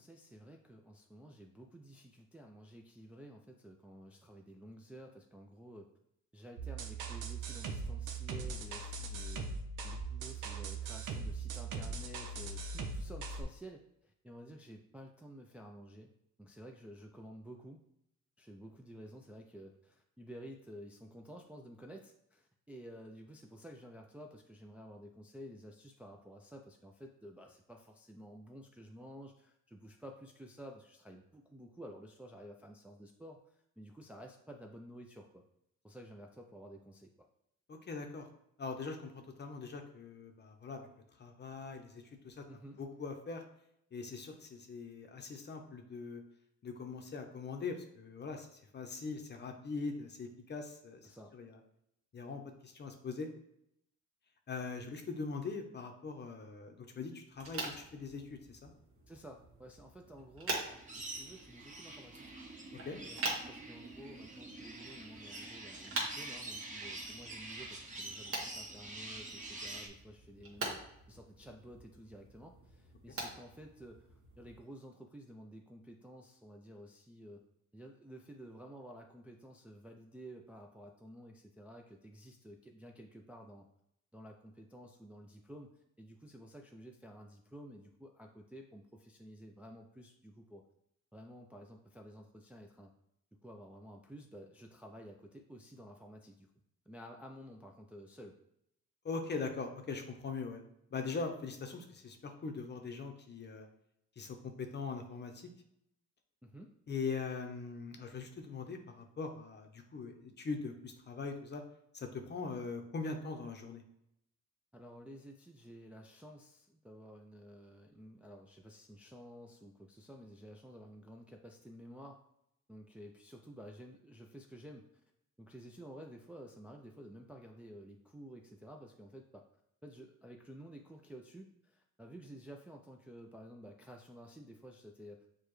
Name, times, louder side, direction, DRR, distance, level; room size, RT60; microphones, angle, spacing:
voice 1, 0.0-5.9 6.3-9.4 9.8-16.1 16.4-17.8 18.4-35.4 35.8-37.1 42.5-42.8 51.0-51.4 59.1-60.6 60.9-62.3 63.0-70.8 71.1-74.1 74.4-77.4 77.7-83.7 84.1-85.7 86.0-90.6 91.1-92.9 93.4-96.5 96.9-98.4 106.4-106.7 114.7-122.2 122.7-124.9 125.4-129.4 129.8-135.2, equal, 5° right, 1 dB, 0.4 m, -52 dB
sound 1, 6.6-13.4, right 4 dB, 80° right, 0.7 m, -40 dB
voice 2, 37.7-38.3 38.6-40.8 41.2-42.4 42.8-43.4 43.9-46.2 46.6-48.5 48.7-51.0 51.3-51.6 52.1-53.3 54.5-58.7 62.8-63.0 99.0-100.6 100.9-103.7 104.2-105.5 106.9-111.6 111.9-113.8, left 4 dB, 35° left, 4 dB, 0.7 m, -41 dB
sound 2, 57.3-74.6, right 2 dB, 50° right, 1.4 m, -45 dB
sound 3, 60.7-69.9, right 2 dB, 25° right, 0.9 m, -46 dB
6.6 x 2.2 x 3.1 m, 0.77 s
cardioid pair, 90°, 30 cm